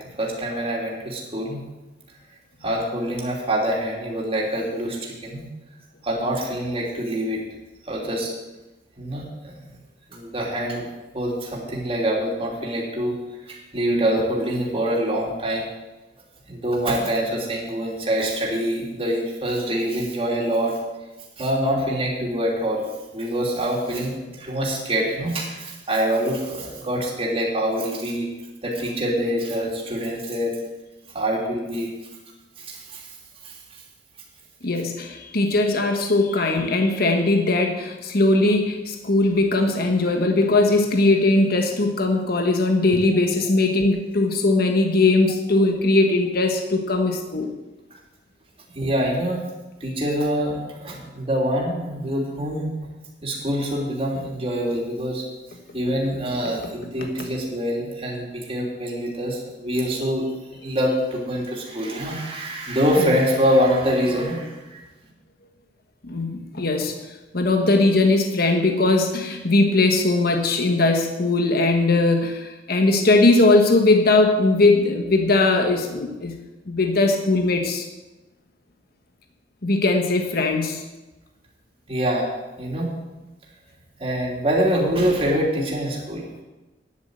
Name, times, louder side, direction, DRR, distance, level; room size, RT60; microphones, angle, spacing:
voice 1, 0.2-1.6 2.6-5.5 6.0-7.4 7.8-8.3 9.0-9.2 10.1-10.9 11.1-13.2 13.5-15.7 16.5-20.7 21.4-22.8 23.1-28.3 28.6-30.5 31.1-31.9 32.6-33.0 33.4-33.5 48.7-49.4 49.8-52.7 53.2-55.2 55.7-60.3 60.6-64.8 81.9-82.3 82.6-82.9 84.0-86.2, equal, 30° right, -3 dB, 2.8 m, -25 dB
voice 2, 34.6-47.5 56.8-57.3 63.1-63.2 66.0-66.9 67.3-76.3 76.7-77.9 79.6-80.8, left 2 dB, 60° left, 4 dB, 1.3 m, -20 dB
10.0 x 8.3 x 7.8 m, 1.1 s
head